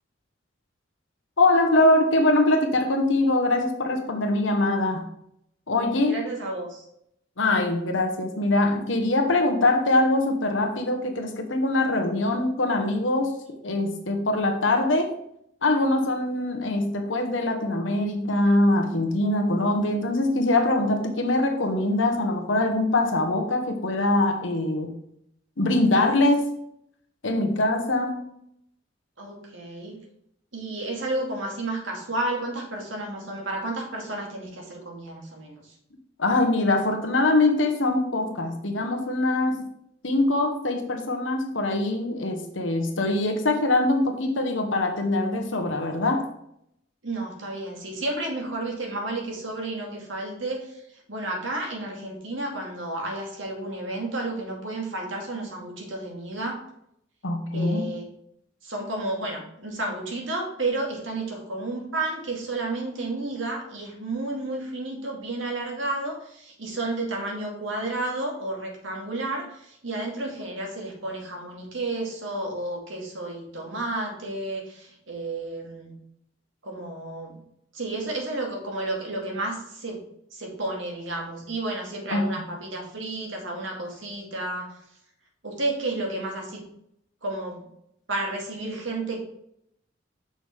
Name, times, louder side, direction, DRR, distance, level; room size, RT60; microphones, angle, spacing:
voice 1, 1.4-5.1 5.7-6.2 7.4-15.2 15.6-24.9 25.6-26.5 27.2-28.3 36.2-39.7 40.0-46.3 57.2-57.9 82.1-82.3, left 2 dB, 85° left, 4 dB, 1.2 m, -23 dB
voice 2, 5.8-6.8 29.2-30.0 30.5-35.7 47.0-50.8 51.1-56.6 57.5-58.0 58.6-76.0 76.6-77.4 77.7-80.0 80.3-84.7 85.4-86.6 87.2-87.7 88.1-89.2, right 2 dB, 85° right, 0 dB, 2.1 m, -31 dB
6.6 x 6.0 x 3.5 m, 0.73 s
head